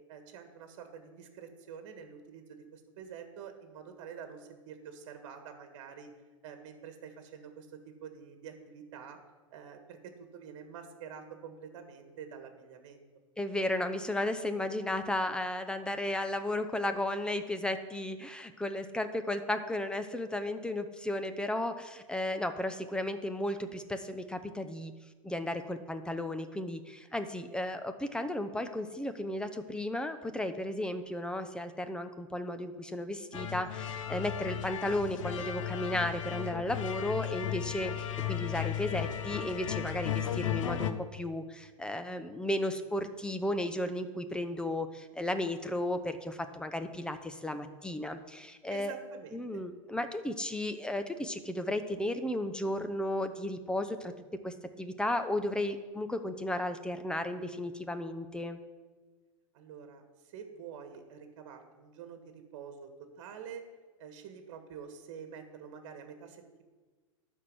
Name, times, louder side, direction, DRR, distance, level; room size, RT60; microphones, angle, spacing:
voice 1, 0.1-2.4 2.7-6.1 6.4-9.2 9.5-13.0 48.7-49.6 59.5-62.9 63.2-63.6 64.0-66.6, right 7 dB, 55° right, 6 dB, 1.6 m, -47 dB
voice 2, 13.4-24.9 25.2-49.0 49.3-54.1 54.4-58.6, left 1 dB, 5° left, 9 dB, 0.9 m, -34 dB
sound 1, 33.3-40.9, left 10 dB, 70° left, 0.8 m, -35 dB
12.0 x 4.6 x 8.2 m, 1.3 s
hypercardioid pair, 100°, 17 cm